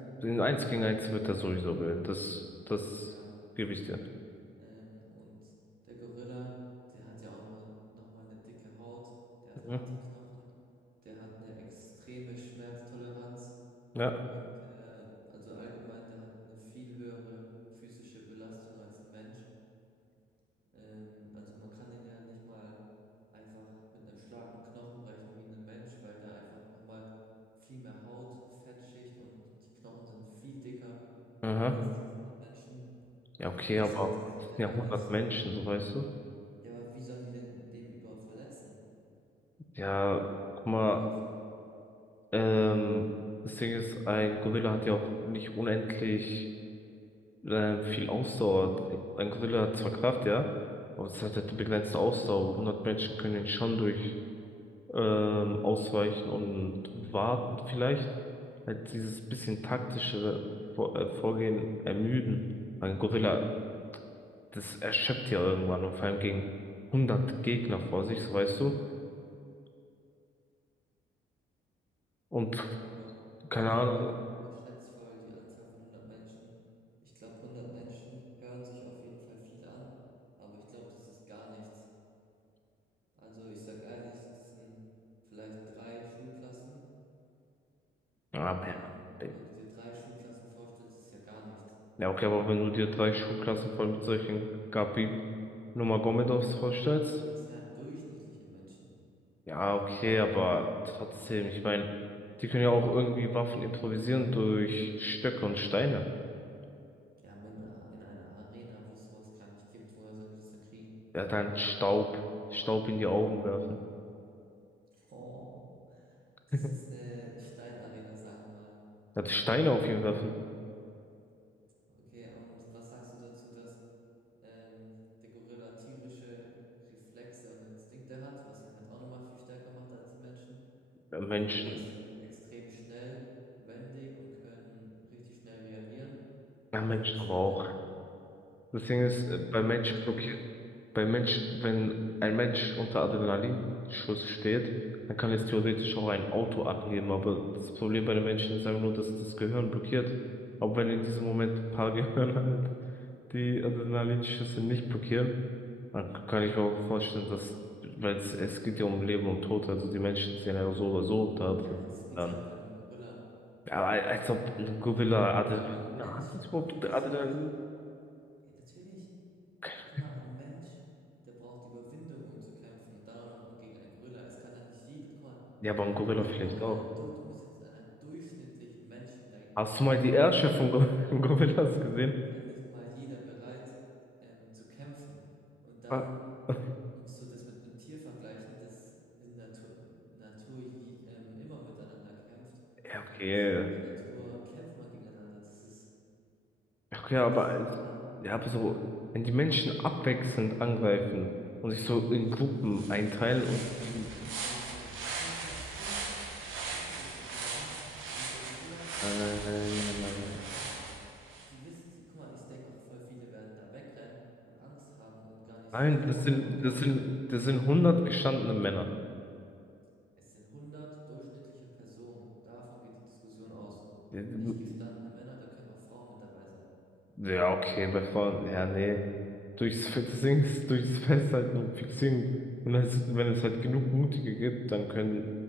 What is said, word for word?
Den eins gegen eins wird er sowieso gewinnen. Das, das gebe ich dir. Ähm, und der Gorilla, der hat ja auch noch, noch mal eine dicke Haut, der hat harte Mhm. Knochen, der hat eine extreme Schmerztoleranz Ja, und äh, also allgemein, der hat eine viel höhere physische Belastung als ein Mensch. Ähm, also man kann ihn ja nicht mal einfach mit einem starken Knochen brechen wie ein Mensch, weil der einfach nochmal viel mehr Haut, Fettschicht und die Knochen sind viel dicker als aha. die von einem Menschen. Ja, okay, Das aber heißt, es sind ja äh, hundert das, Menschen, so weißt du. ja, aber wie sollen die denn dem überhaupt verletzen? Ja, guck mal, Oder ähm, das Ding ist, ein Gorilla hat ja auch nicht unendlich äh, viel Ausdauer. Ein Gorilla hat zwar Kraft, ja, aber es hat halt eine begrenzte Ausdauer. hundert Menschen können ihn schon durch ähm, ausweichen und warten vielleicht. Halt dieses bisschen taktische Vor äh, Vorgehen ermüden. Ein Gorilla, das erschöpft ja irgendwann und vor allem gegen hundert Gegner vor sich, so weißt du. Und ja, aber keine Ahnung, du überschätzt voll die Anzahl von hundert Menschen. Ich glaube, hundert Menschen hören sich auf jeden Fall viel an, aber ich glaube, das ist gar nichts. Also ich sag ehrlich, das sind vielleicht drei Schulklassen. aber, Und wenn du dir drei Schulklassen vorstellst, ist ja gar nichts. ja, okay, aber wenn du dir drei Schulklassen voll mit solchen Gabi Nurmagomedovs vorstellst, Aber das sind ja durchschnittliche Menschen. ja, okay, aber trotzdem, ich meine, die können ja auch irgendwie Waffen improvisieren durch Stöcke und Steine. Ja, aber in, einer- in einer Arena, wo es sowas gar nicht gibt, woher sollen die das denn kriegen? Ja, dann Staub, Staub in die Augen werfen. Oh, das ist eine Steinarena, sagen wir mal. Ja, die Steine auf ihn werfen. Okay, und was sagst du dazu, dass ähm, der Gorilla tierische Reflexe und Instinkte hat, was ihn halt auch nochmal viel stärker macht als die Menschen? Ja, Der Gorilla Menschen, ist extrem schnell, wendig und können richtig schnell reagieren. ja, Menschen aber Und auch. ähm, Das Ding ist, äh, bei Menschen blockiert, bei Menschen, wenn ein Mensch unter Adrenalinschuss steht, dann kann es theoretisch auch ein Auto abheben, aber das Problem bei den Menschen ist einfach nur, dass das Gehirn blockiert. Auch wenn in diesem Moment ein paar Gehirne halt die Adrenalinschüsse nicht blockieren, dann kann ich mir auch vorstellen, dass, weil es, es geht ja um Leben und Tod, also die Menschen sind ja so oder so unter ja, aber das geht ja auch Adrenalin. bei einem Gorilla. Ja, als ob ein Gorilla Adrenalin, Ein hat das Mensch, überhaupt das ist halt, Adrenalin? ja, natürlich, guck mal, ein Mensch, der braucht Überwindung, um zu kämpfen und dann auch noch gegen einen Gorilla. Es kann ja nicht jeder, guck mal, Ja, aber ein Gorilla überleg mal, vielleicht in einer, auch. du, du musst jetzt in einer durchschnittlichen Menschenmenge. Hast du mal die Ärsche von Gor- von Gorillas gesehen? Kann nicht mal jeder bereit ähm, zu kämpfen. Und Ah, dann musst du das mit einem Tier vergleichen, das in Natur, Natur je, ähm, immer miteinander kämpft. ja, Und in der okay. Natur kämpft man gegeneinander. Das ist, Okay, das aber, ist klar. ja, aber so, wenn die Menschen abwechselnd angreifen und sich so in Gruppen einteilen und die, Kannst du mal sehen, kannst du das erklären? Dieser Gorilla, äh, die wissen, guck mal, ich denke auch voll viele werden da wegrennen und Angst haben und gar nicht so nein, das kämpfen sind, wollen. das sind, das sind hundert gestandene Männer. Es sind hundert durchschnittliche Personen. Davon geht die Diskussion aus. Nicht gestandene Männer, da können auch Frauen mit dabei sein. Ja, okay, bei Frauen, ja, nee. Durchs Ding, durchs Festhalten und Fixieren. Und es, wenn es halt genug Mutige gibt, dann können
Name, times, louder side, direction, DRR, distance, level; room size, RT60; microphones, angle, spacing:
voice 1, 0.2-3.1 3.6-4.0 9.6-9.8 13.9-14.2 31.4-31.7 33.4-34.1 34.6-36.1 39.8-40.3 40.7-41.0 42.3-43.0 43.4-46.5 47.4-50.5 51.0-54.1 54.9-58.1 58.7-60.5 60.8-62.4 62.8-63.8 64.5-66.4 66.9-68.8 72.3-72.7 73.5-74.1 88.3-88.8 89.2-89.3 92.0-94.5 94.7-95.1 95.7-97.1 99.5-101.9 102.4-106.0 111.1-112.2 112.5-113.8 116.5-116.7 119.2-120.3 131.1-131.6 136.7-137.5 138.7-140.4 140.9-141.9 142.2-144.7 145.1-150.1 150.6-152.6 153.3-155.3 155.9-157.5 157.8-161.8 162.2-162.3 163.7-165.7 166.0-166.2 166.5-167.5 169.6-169.9 175.6-176.8 179.6-182.1 185.9-186.0 186.5-186.7 192.8-193.7 196.9-197.7 198.2-198.8 199.1-201.3 201.6-204.1 209.0-210.4 215.7-218.9 224.1-224.7 227.2-229.0 229.6-232.3 232.7-235.3, left 1 dB, 10° left, 6 dB, 0.6 m, -30 dB
voice 2, 4.6-5.5 5.8-6.6 6.9-9.1 9.4-10.4 11.0-13.5 14.2-17.4 17.7-19.4 20.7-22.8 23.3-27.1 27.6-29.4 29.8-31.0 31.7-31.8 32.4-32.9 33.8-34.2 34.5-35.1 36.6-38.8 40.7-41.3 72.5-73.1 73.5-74.1 74.4-76.5 77.0-79.9 80.4-81.9 83.1-84.8 85.2-86.8 88.6-91.6 97.1-98.9 107.2-110.9 114.9-116.2 116.5-118.8 121.9-123.8 124.4-124.9 125.2-126.5 126.8-130.6 131.4-133.2 133.6-136.2 136.8-137.7 139.3-139.7 140.0-140.4 161.6-163.2 165.4-166.4 166.7-167.3 168.5-169.1 169.9-170.8 171.2-175.4 175.8-179.6 182.3-183.8 184.2-185.2 185.6-186.1 187.1-192.5 193.0-195.8 197.3-198.0 203.4-206.1 206.6-207.7 208.1-210.7 211.3-217.1 220.2-223.8 224.3-226.7, right 1 dB, 50° right, -3 dB, 1.8 m, -49 dB
sound 1, 202.3-202.4 202.7-211.5, right 4 dB, 80° right, 1.1 m, -39 dB
5.5 x 5.1 x 6.4 m, 2.5 s
cardioid pair, 90°, 20 cm